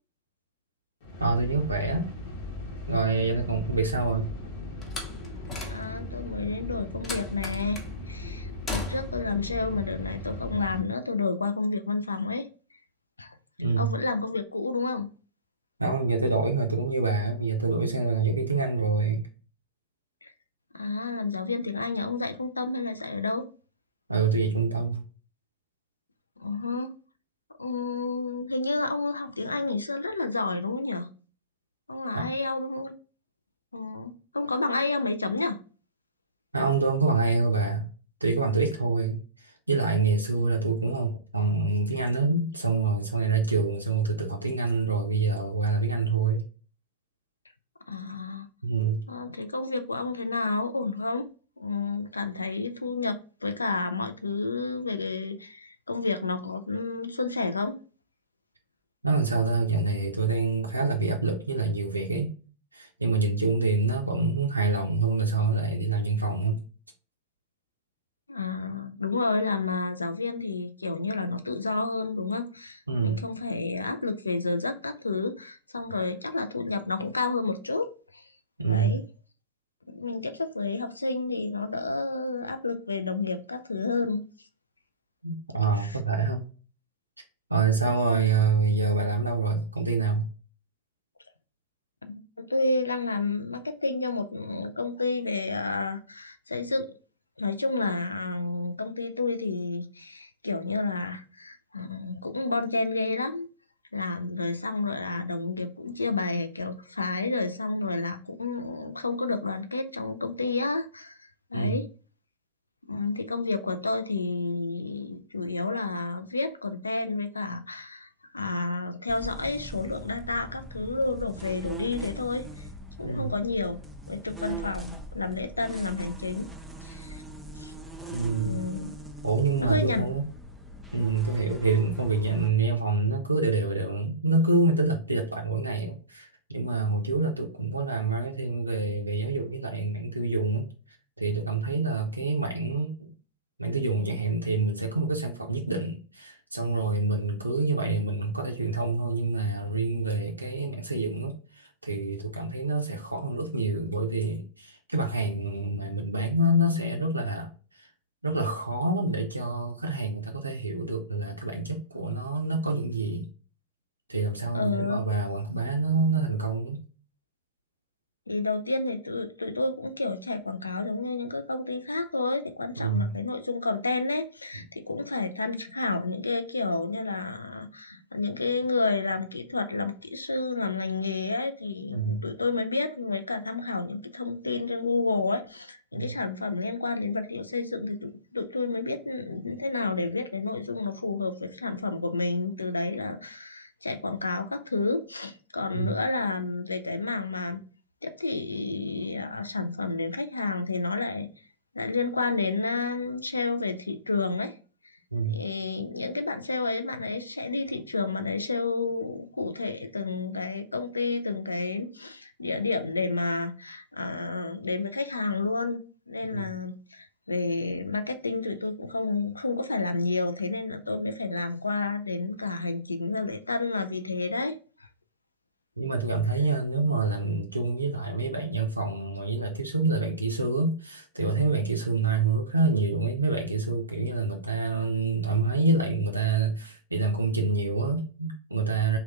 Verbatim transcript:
Ờ tôi nhớ vẽ. Rồi còn công việc sao rồi? À, tôi mới đến đổi công việc nè. Trước tôi làm sale mà đợt này tôi không làm nữa, tôi đổi qua công việc văn phòng ấy. Ừ. Ông vẫn làm công việc cũ đúng không? Đó, giờ tôi đổi rồi, tôi cũng như bà, bây giờ tôi đổi sang là giảng viên tiếng Anh rồi. À, làm giáo viên tiếng Anh nhà ông dạy trung tâm hay là dạy ở đâu? Ừ, tôi dạy trung tâm. Uh-huh. Ừm, hình như ông học tiếng Anh ngày xưa rất là giỏi đúng không nhỉ? Ông là À, ai eo đúng không? Ừ. Không có bằng ai eo mấy chấm nhỉ? ông tôi không có bằng ai eo bà, tôi có bằng tô íc thôi. Với lại ngày xưa là tôi cũng không học bằng tiếng Anh đó, xong rồi sau này ra trường xong rồi tôi tự học tiếng Anh rồi bây giờ qua là tiếng Anh thôi. À, Ừ. à, thế công việc của ông thế nào? Ổn không? Ừm, cảm thấy thu nhập với cả mọi thứ về cái công việc nó có ừm, suôn sẻ không? Nó làm sao ta, dạo này tôi đang khá là bị áp lực với lại nhiều việc ấy, nhưng mà nhìn chung thì nó vẫn hài lòng hơn là so với lại đi làm văn phòng á. À, đúng rồi, làm mà giáo viên thì kiểu như là nó tự do hơn đúng không? Mình Ừ. không phải áp lực về giờ giấc các thứ, xong rồi chắc là thu nhập nó cũng cao hơn một chút. Ừ. Đấy, mình tiếp xúc với học sinh thì nó đỡ áp lực về đồng nghiệp các thứ hơn. Ờ, có thể không. Rồi sao rồi, ờ, giờ bà làm đâu rồi, công ty nào? Tôi đang làm marketing cho một công ty về à, xây dựng. Nói chung là à, công ty tôi thì kiểu như là à, cũng bon chen ghê lắm. Làm rồi xong rồi là đồng nghiệp cũng chia bè kiểu phái, rồi xong rồi là cũng không có được đoàn kết trong công ty á. Ừ. Đấy. Ừ, thì công việc của tôi thì chủ yếu là viết content với cả à, theo dõi số lượng data các thứ đổ về đổ đi thế thôi, cũng không Ừ. có nhiều. Với trực văn phòng, làm lễ tân, làm hành chính. Ừ. Ừ, Ủa nhưng nó mà hơi tôi nhằn. không. Ừ, tôi hiểu thì công việc nhận văn phòng nó cứ đều đều đều, nó cứ mang tính lặp đi lặp lại mỗi ngày. Nhưng mà hồi trước là tôi cũng có làm marketing về về giáo dục với lại mảng tiêu dùng á. Thì tôi cảm thấy là cái mảng mảng tiêu dùng chẳng hạn thì mình sẽ có một cái sản phẩm nhất định, xong rồi mình cứ như vậy mình có thể truyền thông thôi, nhưng mà riêng về cái mảng xây dựng á, thì tôi cảm thấy nó sẽ khó hơn rất nhiều, bởi vì cái mặt hàng mà mình bán á, nó sẽ rất là rất là khó để cho khách hàng người ta có thể hiểu được là cái bản chất của nó nó có những gì, thì làm sao để mà ờ, vào quảng bá nó nó thành công nữa. thì đầu tiên thì tụi, tụi tôi cũng kiểu chạy quảng cáo giống như những cái công ty khác thôi, thì quan trọng là Ừ. cái nội dung content ấy thì cũng phải tham khảo những cái kiểu như là những cái người làm kỹ thuật, làm kỹ sư, làm ngành nghề ấy, thì Ừ. tụi tôi mới biết, với cả tham khảo những cái thông tin trên Google ấy, những cái sản phẩm liên quan đến vật liệu xây dựng thì tụi, tụi tôi mới biết thế nào để viết cái nội dung nó phù hợp với sản phẩm của mình, từ đấy là chạy quảng cáo các thứ. Còn Ừ. nữa là về cái mảng mà tiếp thị à, sản phẩm đến khách hàng thì nó lại lại liên quan đến um, sale về thị trường ấy. Ừ. Thì những cái bạn sale ấy, bạn ấy sẽ đi thị trường, bạn ấy sale cụ thể từng cái công ty, từng cái địa điểm để mà à, đến với khách hàng luôn. Nên Ừ. là về marketing tụi tôi cũng không không có phải làm nhiều, thế nên là tôi mới phải làm qua đến cả hành chính và lễ tân là vì thế đấy. Nhưng mà tôi cảm thấy nha, nếu mà làm chung với lại mấy bạn văn phòng với lại tiếp xúc với lại bạn kỹ sư á, thì tôi thấy mấy bạn kỹ sư nai hơn rất khá là nhiều luôn ấy. Mấy bạn kỹ sư kiểu như là người ta thoải mái, với lại người ta đi làm công trình nhiều á, người ta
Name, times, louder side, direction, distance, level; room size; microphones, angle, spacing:
sound 1, 1.0-10.8, left 2 dB, 55° left, 1.0 m, -38 dB
voice 1, 1.2-2.1 2.9-4.3 13.6-13.9 15.8-19.2 24.1-25.0 32.1-32.3 36.5-37.9 38.2-46.4 48.6-49.0 59.0-62.3 62.7-66.6 72.9-73.2 78.6-79.0 85.2-86.4 87.5-90.3 111.5-111.8 123.0-123.3 128.1-128.6 129.2-130.2 130.9-140.7 141.2-143.1 143.6-157.5 157.8-157.9 158.2-163.3 164.1-166.8 172.8-173.1 181.9-182.2 185.9-186.1 195.7-195.9 205.1-205.4 216.3-216.5 225.8-239.0, right 3 dB, 85° right, 0.4 m, -26 dB
Slam, 4.8-6.2 7.0-7.9 8.7-9.3, left 2 dB, 25° left, 0.8 m, -37 dB
voice 2, 5.7-7.8 8.1-12.5 13.2-13.3 13.8-15.1 20.2-20.3 20.7-23.4 26.4-26.9 27.6-31.1 31.9-32.9 33.7-35.6 47.9-48.5 49.1-51.3 51.6-57.8 68.3-78.3 78.7-79.0 79.9-84.2 85.7-86.0 92.0-96.9 97.4-103.5 103.9-111.2 111.5-111.9 112.9-122.6 123.0-123.8 124.1-126.5 126.8-127.2 127.6-127.7 128.4-128.9 129.6-130.1 164.5-165.1 168.3-197.6 198.0-201.3 201.7-204.5 205.3-224.5, left 3 dB, 80° left, 0.4 m, -30 dB
sound 2, 119.1-132.5, right 1 dB, 5° right, 0.4 m, -42 dB
3.3 x 2.3 x 3.5 m
figure-of-eight pair, 90°, 0 cm